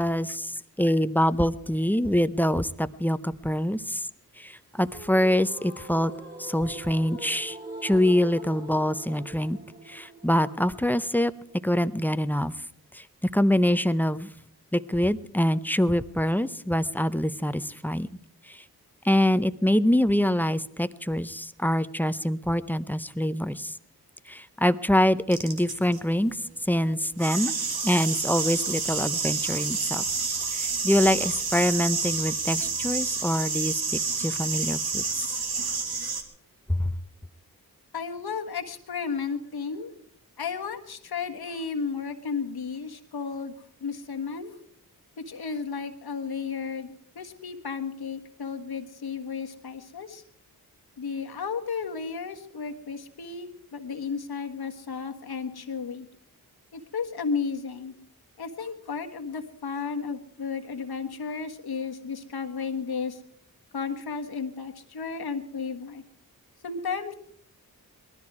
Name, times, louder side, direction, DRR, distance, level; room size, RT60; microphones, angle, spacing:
voice 1, 0.0-4.1 4.4-6.1 6.4-9.6 9.9-11.3 11.6-12.5 12.9-13.1 13.3-14.3 14.7-18.1 18.5-18.6 19.0-23.8 24.3-26.4 26.7-27.5 27.8-30.0 30.5-33.8 34.2-35.4 36.7-36.9, left 1 dB, 5° left, 13 dB, 0.6 m, -25 dB
sound 1, 4.8-11.8, right 2 dB, 30° right, 3.8 m, -43 dB
sound 2, 25.3-26.0 27.2-36.2, right 4 dB, 75° right, 1.9 m, -29 dB
voice 2, 37.9-39.9 40.4-44.5 45.2-50.2 51.0-56.1 56.7-57.9 58.4-63.2 63.7-66.0 66.6-67.1, left 5 dB, 80° left, 4 dB, 1.6 m, -33 dB
19.5 x 13.0 x 4.8 m, 0.65 s
wide cardioid pair, 85°, 37 cm